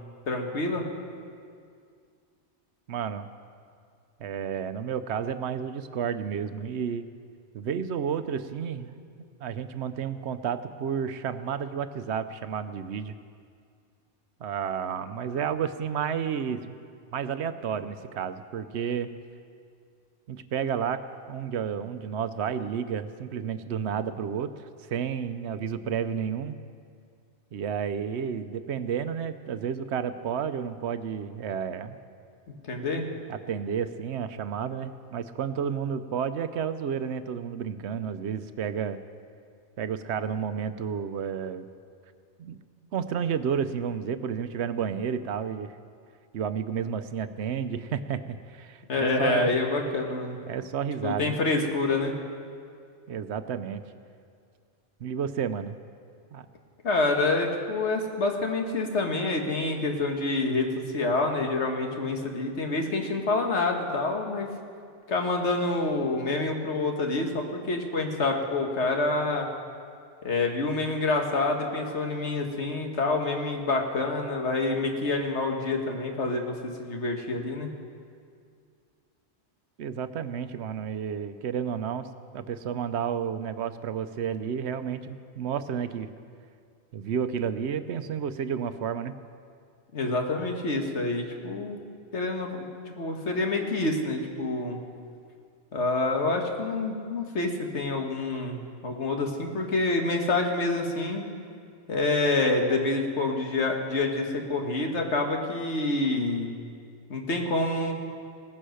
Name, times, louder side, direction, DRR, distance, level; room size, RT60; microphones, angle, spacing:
voice 1, 0.3-0.8 32.6-33.1 48.9-50.4 51.0-52.2 56.8-60.7 60.9-64.5 65.1-69.5 70.2-77.7 89.9-91.8 92.1-94.8 95.7-101.2 101.9-106.5 107.1-107.9, left 2 dB, 75° left, 3 dB, 1.7 m, -27 dB
voice 2, 2.9-3.3 4.2-7.0 7.5-9.0 9.4-13.1 14.4-16.8 17.1-19.1 20.3-21.0 21.3-24.5 24.9-26.5 27.5-32.0 33.3-39.0 39.8-41.7 42.4-42.6 42.9-45.7 46.3-49.6 50.5-51.4 53.1-53.8 55.0-55.8 56.3-56.5 79.8-82.1 82.3-86.1 86.9-89.1, right 7 dB, 75° right, 11 dB, 0.9 m, -31 dB
17.5 x 10.0 x 6.4 m, 2.2 s
omnidirectional pair, 1.2 m